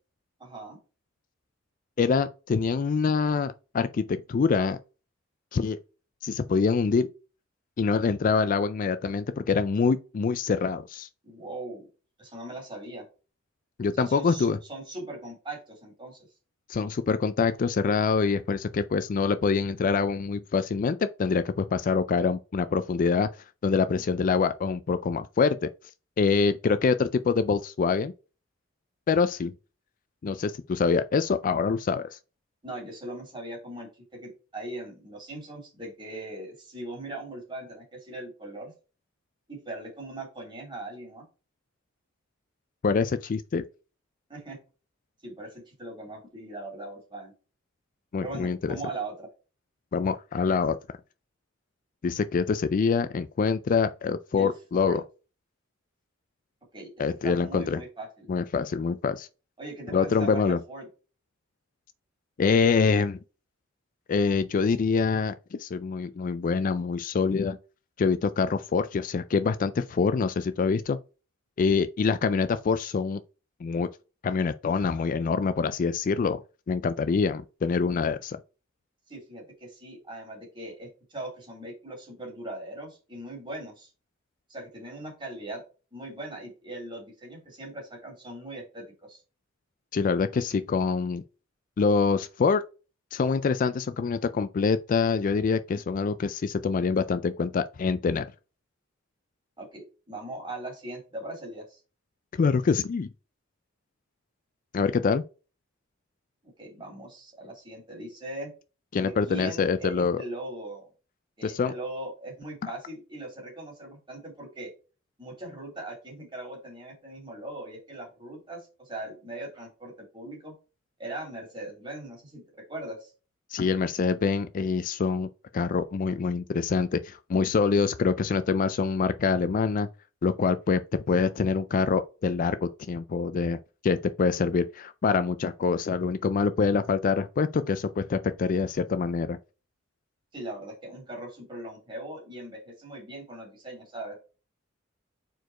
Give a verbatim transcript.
Ajá. Era, tenían una arquitectura que si se podían hundir y no le entraba el agua inmediatamente porque eran muy, muy cerrados. Wow, eso no me la sabía. Yo O sea, son tampoco su- estuve. son súper compactos entonces. Son súper contactos cerrados y es por eso que pues no le podían entrar agua muy fácilmente. Tendría que pues pasar o caer a un- una profundidad donde la presión del agua es un poco más fuerte. Eh, creo que hay otro tipo de Volkswagen, pero sí. No sé si tú sabías eso, ahora lo sabes. No, yo solo me sabía como el chiste que hay en Los Simpsons de que si vos miras un Volkswagen tenés que decir el color y pegarle como una coñeja a alguien, ¿no? Fuera ese chiste, Sí, por ese chiste lo conozco y la verdad Volkswagen. muy, Pero muy bueno, vamos a interesante. la otra. Vamos a la otra. Dice que esto sería, encuentra el El Ford Ford. logo. Ok, este Este está ya lo muy, encontré. muy fácil. Muy fácil, muy fácil. Oye, ¿qué te Lo parece otro, la marca vémoslo. Ford? Eh, eh, yo diría que soy muy, muy buena, muy sólida. Yo he visto carros Ford, yo sé que es bastante Ford, no sé si tú has visto. Eh, y las camionetas Ford son muy camionetonas, muy enormes, por así decirlo. Me encantaría tener una de esas. Sí, fíjate que sí, además de que he escuchado que son vehículos súper duraderos y muy buenos. O sea, que tienen una calidad muy buena y, y los diseños que siempre sacan son muy estéticos. Sí, la verdad que sí, con los Ford son muy interesantes, son camionetas completas. Yo diría que son algo que sí se tomarían bastante en cuenta en tener. Ok, vamos a la siguiente, ¿te parece, Elías? Claro que sí. A ver qué tal. Ok, vamos a la siguiente. Dice, ¿Quién le ¿de quién pertenece este es este logo? logo? Estos Este son, logo es muy fácil y lo sé reconocer bastante porque muchas rutas aquí en Nicaragua tenían este mismo logo y es que las rutas, o sea, el medio de transporte público era Mercedes-Benz, no sé si te recuerdas. sí, el Mercedes-Benz es un carro muy, muy interesante, muy sólidos. Creo que si no estoy mal son marca alemana, lo cual pues te puedes tener un carro de largo tiempo, de que te puede servir para muchas cosas. Lo único malo puede ser la falta de repuesto, que eso pues te afectaría de cierta manera. Sí, la verdad es que es un carro súper longevo y envejece muy bien con los diseños, ¿sabes?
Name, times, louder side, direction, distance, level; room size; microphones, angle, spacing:
voice 1, 0.4-0.8 11.2-11.8 12.2-13.0 14.0-16.3 32.6-38.7 39.5-41.2 44.3-44.6 45.2-47.3 48.2-49.3 54.3-55.0 56.7-56.9 57.2-58.3 59.6-60.4 60.7-60.9 79.1-83.9 84.5-85.6 85.9-89.2 99.6-101.8 106.6-108.5 109.0-110.9 111.4-114.7 115.2-120.5 121.0-123.1 140.3-144.2, right 2 dB, 25° right, 3.0 m, -40 dB
voice 2, 2.0-4.8 5.5-5.8 6.2-7.1 7.8-11.1 13.8-14.6 16.7-23.3 23.6-25.6 26.2-28.1 29.1-29.5 30.2-32.1 42.8-43.6 48.1-48.8 49.9-50.8 52.0-55.0 57.0-57.8 58.3-59.3 59.9-60.6 62.4-63.2 64.1-67.6 68.0-71.0 71.6-73.2 73.6-73.9 74.2-76.4 76.7-78.4 89.9-91.2 91.8-92.6 93.1-98.3 102.4-103.1 104.7-105.2 108.9-110.2 111.4-111.7 123.5-125.3 125.5-129.9 130.2-130.8 131.1-133.6 133.8-139.4, left 5 dB, 40° left, 0.3 m, -25 dB
4.6 x 4.6 x 4.4 m
head